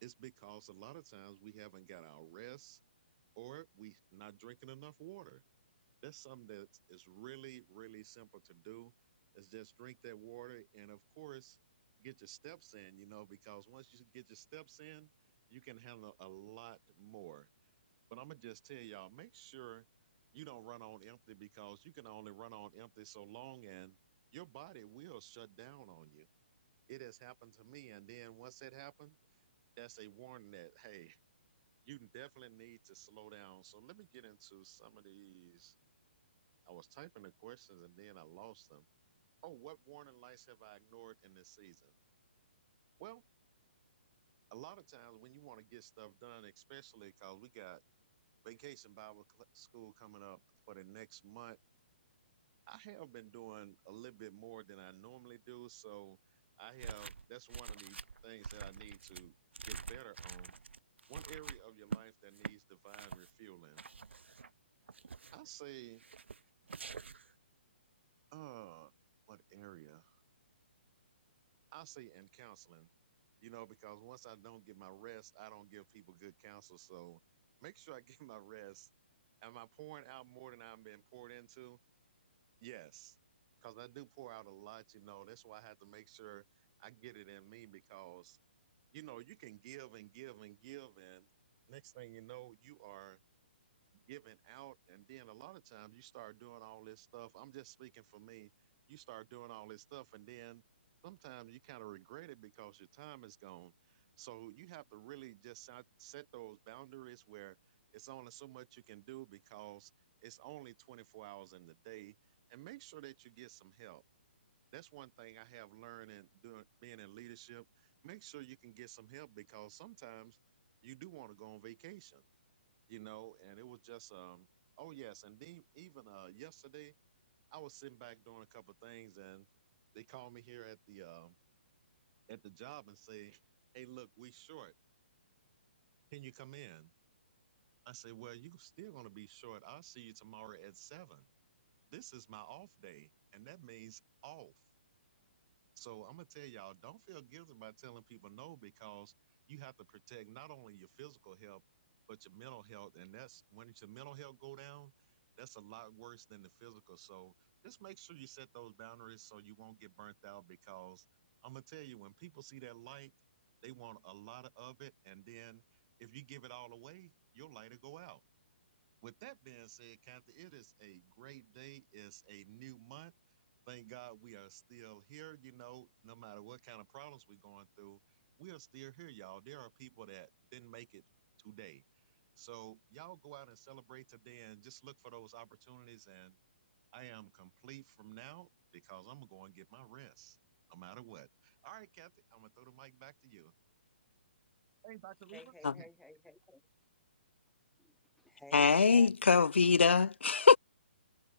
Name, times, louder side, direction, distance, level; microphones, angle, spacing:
voice 1, 0.0-2.8 3.4-5.4 6.0-8.9 9.3-11.6 12.0-15.1 15.5-17.5 18.1-19.9 20.3-24.0 24.3-26.3 26.9-29.2 29.8-31.2 31.8-35.7 36.7-38.9 39.4-41.9 43.0-43.2 44.5-47.8 48.4-50.4 50.7-51.6 52.7-56.2 56.6-58.0 58.2-59.3 59.7-60.5 61.1-63.8 65.3-66.0 68.3-68.9 69.3-70.2 71.7-72.9 73.4-77.2 77.6-78.9 79.4-81.8 82.6-83.2 83.6-88.4 88.9-91.3 91.7-93.2 93.9-98.5 98.9-100.6 101.0-107.6 107.9-109.9 110.2-112.2 112.5-114.0 114.7-120.4 120.8-122.2 122.9-124.5 124.8-126.9 127.5-129.5 129.9-131.4 132.3-133.4 133.7-134.7 136.1-136.9 137.9-141.3 141.9-144.5 145.8-149.1 149.5-151.6 152.1-154.9 155.4-157.3 157.6-161.1 161.4-163.1 163.6-165.6 166.0-168.2 169.0-173.1 173.7-181.0 181.4-186.4 186.9-190.4 190.7-193.5 194.8-195.9, right 18 dB, 35° right, 2.3 m, -52 dB
sound 1, 56.8-57.2 57.5-62.0 62.4-62.5 62.9-63.3 63.8-64.5 64.9-65.5 66.0-66.4 66.7-67.3, right 5 dB, 85° right, 1.2 m, -46 dB
voice 2, 195.3-196.6 197.8-199.1, left 1 dB, ahead, 5.5 m, -55 dB
voice 3, 198.5-200.6, left 5 dB, 90° left, 1.0 m, -24 dB
hypercardioid pair, 155°, 6 cm